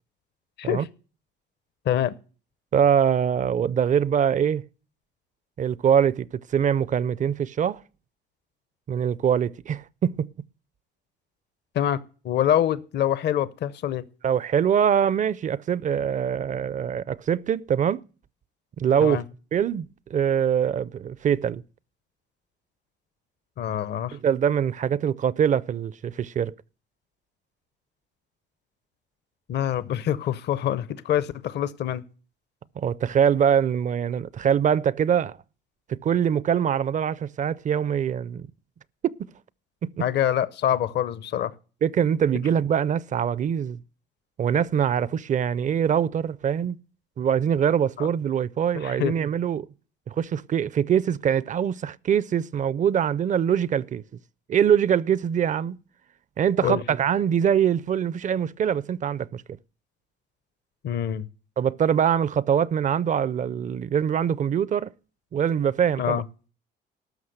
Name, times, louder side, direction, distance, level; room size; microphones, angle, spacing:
voice 1, 2.7-4.6 5.6-7.8 8.9-10.3 14.2-18.0 18.8-19.2 19.5-21.6 24.1-26.5 32.8-35.4 35.9-38.5 39.0-39.3 40.0-40.1 41.8-43.8 44.4-46.8 47.2-49.7 50.1-54.0 54.5-55.8 56.4-59.4 61.6-64.9 65.3-66.2, right 8 dB, 40° right, 0.5 m, -23 dB
voice 2, 12.2-14.0 19.0-19.2 23.6-24.2 29.5-32.0 40.0-41.5 48.0-48.1 48.8-49.1 56.6-56.8 60.8-61.3 66.0-66.2, left 10 dB, 60° left, 0.8 m, -25 dB
13.0 x 6.1 x 7.9 m
cardioid pair, 95°, 20 cm